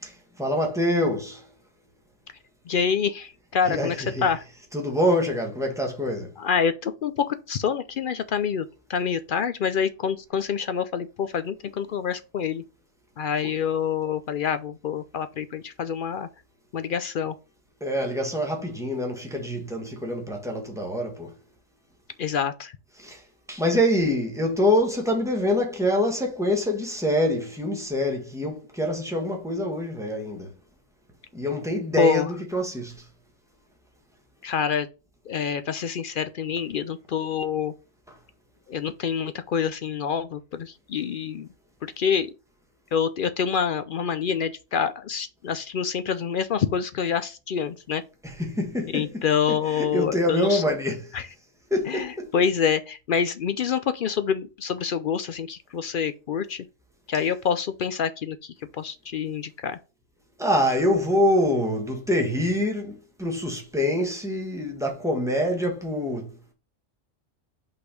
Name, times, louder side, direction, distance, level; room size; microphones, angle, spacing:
voice 1, 0.0-1.4 3.7-4.2 4.7-6.3 13.4-13.5 17.8-21.3 23.0-23.2 23.5-30.5 31.3-33.0 48.2-49.2 49.5-51.2 51.7-52.3 60.4-66.3, left 1 dB, ahead, 1.5 m, -25 dB
voice 2, 2.7-4.4 6.4-12.6 13.2-16.3 16.7-17.4 22.2-22.7 32.0-32.3 34.4-34.9 35.3-37.7 38.7-41.5 41.8-42.3 42.9-48.0 48.9-50.6 51.1-51.3 51.9-56.6 57.1-59.8, left 7 dB, 65° left, 0.5 m, -27 dB
5.5 x 4.2 x 5.0 m
omnidirectional pair, 1.3 m